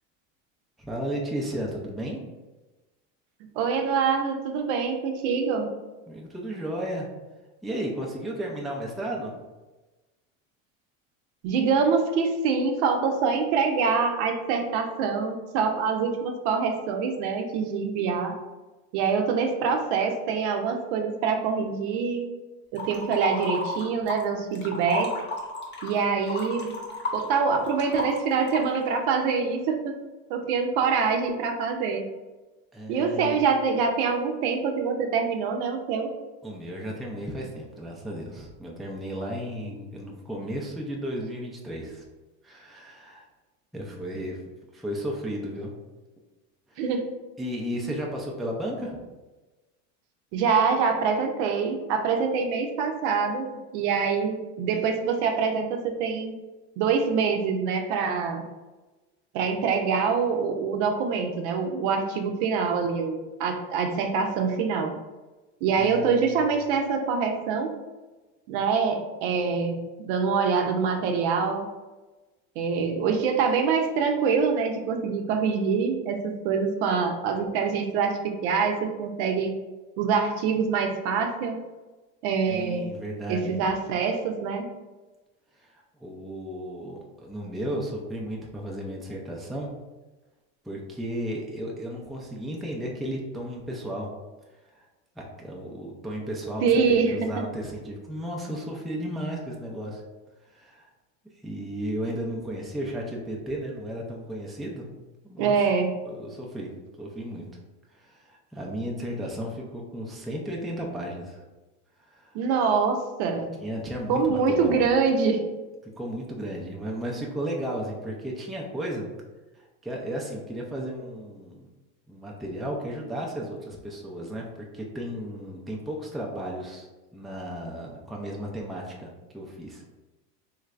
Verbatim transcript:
Fala, Letícia, tudo bem? Oi, Eduardo, tudo bem contigo? Comigo tudo jóia. E aí, conseguiu terminar o mestrado? Digamos que sim, falta só entregar a dissertação, só as últimas correções, né, antes de enviar. E aí eu tô nesse processo, tem algumas coisas para corrigir, eu tenho que olhar direitinho, né, ver os feedbacks. E aí vou estar aproveitando esse final de semana para fazer isso. Tô criando coragem para fazer. E o seu É, já, te- já tem algum tempo que você terminou, né, o seu? o meu eu já terminei faz tempo, graças a Deus. Eu terminei lá em, no começo de dois mil e vinte e três. É, foi, foi sofrido, viu? E, e você já passou pela banca? Já, já apresentei. Apresentei mês passado. E aí, depois que você apresenta, você tem dois meses, né, para para entregar o, o documento, né, o, o artigo final ali, o- a, a dissertação final. E aí, eu estou É, justamente nessa correção, né, é, dando uma olhada no material. É, hoje em dia está bem mais tranquilo, né, de conseguir corrigir essas coisas com a- as inteligências artificiais, você consegue os artigos mais fácil, sim, é, esses verdade. acessos, né? O, no meu, eu sofri muito para fazer minha dissertação, porque eu, eu não conseguia entender aquele tom impessoal. A- o tom impessoal que você tem que Sim, usar no texto científico. Nossa, eu sofria demais com esse negócio. E eu ainda não conhecia o ChatGPT, né? Não era tão conhecido. Nossa, é, eu sofri, sofri muito. A minha dissertação ficou com cento e oitenta páginas. nossa, Tinha, tinha ficou muito muito material. grande. Ficou muito grande, mas, mas ficou legal, assim, porque tinha coisa que é é assim, eu queria fazer um, um material que ajudasse as outras pessoas, né? Porque tem, tem poucos trabalhos na, com a mesma temática que eu fiz.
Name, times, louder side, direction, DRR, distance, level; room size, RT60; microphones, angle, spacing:
voice 1, 0.8-2.2 6.1-7.1 7.6-9.3 32.7-33.4 36.4-42.0 42.4-43.3 43.7-44.4 44.7-45.7 46.7-46.8 47.4-49.0 65.8-66.2 82.5-83.6 85.5-89.7 90.6-94.1 94.7-94.9 95.2-100.0 100.5-100.9 101.4-104.9 105.2-105.6 106.0-106.7 107.0-107.5 107.9-111.4 112.0-112.4 113.6-114.8 115.8-119.1 119.5-121.7 122.1-124.5 124.7-129.8, equal, ahead, -2 dB, 0.4 m, -34 dB
voice 2, 3.5-5.7 11.4-18.4 18.9-22.3 22.7-25.1 25.8-26.7 27.1-29.9 30.3-32.0 32.9-36.1 46.8-47.0 50.3-56.3 56.8-58.4 59.3-64.9 65.6-67.8 68.5-71.7 72.6-79.5 80.0-81.6 82.2-82.9 83.3-84.7 96.6-97.3 105.4-105.9 112.3-113.5 114.1-115.4, right 5 dB, 70° right, 4 dB, 0.7 m, -25 dB
sound 1, 22.8-24.3 24.5-29.0, left 2 dB, 30° left, 0.8 m, -33 dB
3.2 x 3.1 x 2.4 m, 1.2 s
supercardioid pair, 110°, 36 cm